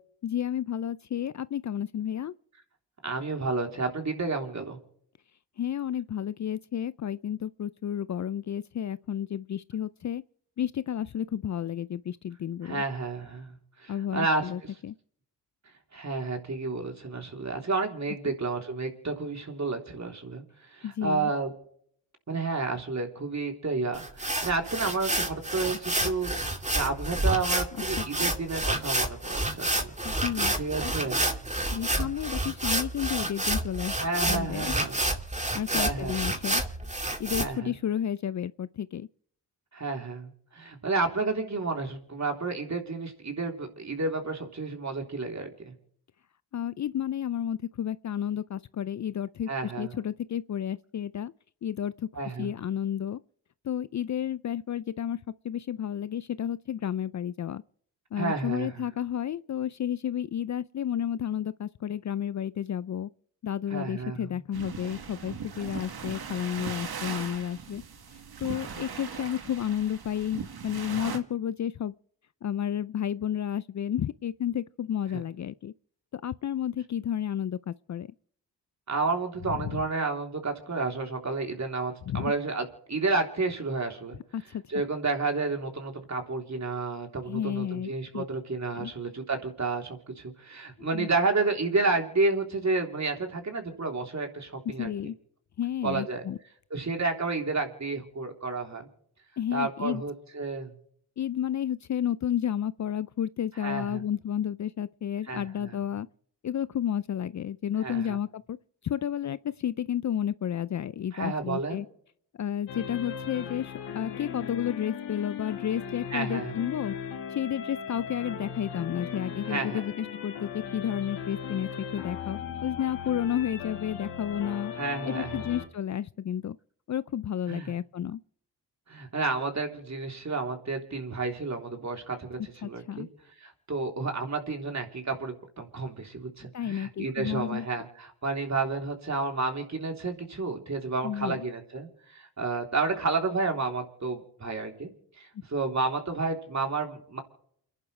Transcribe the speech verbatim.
জি, আমি ভালো আছি। আপনি কেমন আছেন ভাইয়া? আমিও ভালো আছি। আপনার দিনটা কেমন গেল? হ্যাঁ, অনেক ভালো গিয়েছে। কয়েকদিন তো প্রচুর গরম গিয়েছে। এখন যে বৃষ্টি হচ্ছে, বৃষ্টিকাল আসলে খুব ভালো লাগে যে বৃষ্টির দিনগুলো। হ্যাঁ, হ্যাঁ, হ্যাঁ। আবহাওয়া মানে অনেক সুন্দর আজকে থাকে। হ্যাঁ, হ্যাঁ, ঠিকই বলেছেন আসলে। আজকে অনেক মেঘ জি, দেখলাম আসলে। মেঘটা খুবই সুন্দর লাগছিল আসলে। জি, আ মানে হ্যাঁ, আসলে খুবই একটা ইয়া মানে আজকে না আমার হচ্ছে হঠাৎ করে হচ্ছে একটু মানে আবহাওয়াটা আমার খুবই আচ্ছা। ঈদের দিনের কথা মনে পড়েছে আসলে। জি, ঠিক আছে? জি, সামনেই দেখেন সামনেই কিন্তু ঈদের দিন চলে আসছে হ্যাঁ, হ্যাঁ, আমাদের। হ্যাঁ, হ্যাঁ। আর হ্যাঁ, কয়েকটা হ্যাঁ। দিন আছে। ঈদের হ্যাঁ, ছুটি হ্যাঁ। শুরু হয়ে যাবে এরপর থেকেই। হ্যাঁ, হ্যাঁ। মানে আপনার কাছে কি মনে হয়? স আপনার ঈদের জিনিস ঈদের ব ঈদের ব্যাপারে সবচেয়ে বেশি মজা কি লাগে আরকি? আ ঈদ মানেই আমার মধ্যে খুব একটা আনন্দ কাজ করে। ঈদ অর্থই হ্যাঁ, খুশি। হ্যাঁ। ছোট থেকেই পড়ে আসছি এটা। ঈদ অর্থ হ্যাঁ, খুশি, হ্যাঁ। আনন্দ। তো ঈদের ব্যাপার যেটা আমার সবচেয়ে বেশি ভালো লাগে সেটা হচ্ছে গ্রামের বাড়ি যাওয়া। আ হ্যাঁ, হ্যাঁ, শহরে হ্যাঁ। থাকা হয় তো সে হিসেবে ঈদ আসলে মনের মধ্যে আনন্দ কাজ করে গ্রামের বাড়িতে যাবো। হ্যাঁ, দাদু-দাদির হ্যাঁ। সাথে দেখা হবে। সবাই ফুপিরা আসবে, খালাম্মুরা আসবে, মামারা আসবে। তো এক্ষেত্রে আমি খুব আনন্দ পাই। মানে মজা করব যে সব আমার ভাই-বোনরা আসবেন। এখান থেকে খুব মজা হ্যাঁ। লাগে আরকি। তো আপনার মধ্যে কি ধরনের আনন্দ কাজ করে? আমার মধ্যে তো অনেক ধরনের আনন্দ কাজ করে। আসলে সকালে ঈদের নামাজ আমার এসে আ ঈদের আগ থেকে শুরু হয় আসলে। আচ্ছা, আচ্ছা। যেরকম দেখা যায় যে নতুন, নতুন কাপড় কিনা, তারপর নতুন, নতুন হ্যাঁ, ঠিক। জিনিসপত্র কিনা হুম, আসলে জুতা-টুতা সবকিছু। মানে হুম। দেখা যায় যে ঈদের আগ দিয়ে হচ্ছে যে মানে একটা থাকে না যে পুরা বছরের একটা শপিং জি। আরকি হ্যাঁ, বলা যায়। একদম। তো সেটা একেবারে ঈদের আগ দিয়ে কর করা হয়। হ্যাঁ, তারপর ঈদ হচ্ছে ঈদ মানেই হচ্ছে নতুন জামা পরা, ঘুরতে হ্যাঁ, যাওয়া, হ্যাঁ, বন্ধু-বান্ধবদের সাথে হ্যাঁ, আড্ডা হ্যাঁ, দেওয়া। এগুলো খুব মজা লাগে। যে নতুন হ্যাঁ, হ্যাঁ, জামাকাপড় ছোটবেলার একটা স্মৃতি কিন্তু মনে পড়ে আ যায় ঈদ হ্যাঁ, হ্যাঁ, আসলেই বলেন। যে আ যেটা হচ্ছে যে স আ কে কতগুলো ড্রেস পেল বা ড্রেস যে একটা হ্যাঁ, ঈদের হ্যাঁ, কিনবো, সেই ঈদের ড্রেস কাউকে আগে দেখাইতাম না। যে আগে কেউ হ্যাঁ, যদি হ্যাঁ, জিজ্ঞাসা করত যে, "কি ধরনের ড্রেস কিনেছো একটু দেখাও।" বলছি, "না পুরনো হয়ে যাবে, দেখাবো না।" হ্যাঁ, এটা হ্যাঁ, একটা হ্যাঁ। জিনিস চলে আসতো কিন্তু। ওরা খুব ভালো লাগে এখনো। মানে আমাদের একটা জিনিস ছিল, আমাদের তিন ভাই ছিল। আমাদের বয়স কাছাকাছি আচ্ছা, ছিল আচ্ছা। আরকি। তো ও আমরা তিন জন একই কাপড়ই পড়তাম কম বেশি বুঝছেন? তাই নাকি? খুব ঈদের সময় মজা। হ্যাঁ। মানে ভাবেন হচ্ছে আমার মামি কিনেছে কিছু, ঠিক আছে? বা আমার জি। খালা কিনেছে। আ তার মানে খালাতো ভাই আর মামাতো ভাই আরকি। সো মামাতো ভাই মামার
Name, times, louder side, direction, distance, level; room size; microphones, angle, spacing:
voice 1, 0.2-2.3 5.6-10.2 10.6-12.8 13.9-14.9 20.8-21.3 26.0-26.1 28.0-28.3 30.0-30.5 30.8-30.9 31.7-34.0 34.3-34.7 35.5-36.6 37.2-39.1 46.5-51.3 51.6-52.1 52.4-53.2 53.6-55.2 55.4-57.6 58.1-63.1 63.4-67.8 68.4-71.9 72.4-75.7 76.1-78.1 79.5-79.8 82.1-82.3 84.3-84.6 87.3-88.2 88.8-88.9 90.8-91.1 94.8-95.2 95.6-96.4 99.4-100.0 101.2-106.1 106.4-108.6 108.8-111.9 112.4-116.9 117.3-124.7 125.1-126.6 126.9-128.2 132.6-133.1 136.5-137.7 141.0-141.4, left 10 dB, 45° left, 0.5 m, -31 dB
voice 2, 3.0-4.8 12.6-13.6 13.8-14.7 15.9-20.4 20.7-21.5 22.3-29.9 30.6-31.2 34.0-34.9 35.7-36.2 37.4-37.7 39.7-45.7 49.5-49.9 52.1-52.5 58.2-58.9 63.7-64.4 78.9-84.2 84.7-95.1 95.8-96.2 96.7-98.9 99.5-100.7 103.6-104.0 105.3-105.8 107.8-108.2 111.1-111.8 116.1-116.5 119.5-119.9 124.8-125.4 127.5-127.7 128.9-133.1 133.4-144.9 145.2-147.2, right 3 dB, 40° right, 3.5 m, -31 dB
sound 1, 23.9-37.4, right 1 dB, 15° right, 2.3 m, -29 dB
sound 2, 64.5-71.2, right 6 dB, 60° right, 1.9 m, -39 dB
sound 3, 112.7-125.7, left 7 dB, 85° left, 1.8 m, -38 dB
29.0 x 11.0 x 3.3 m
supercardioid pair, 45°, 42 cm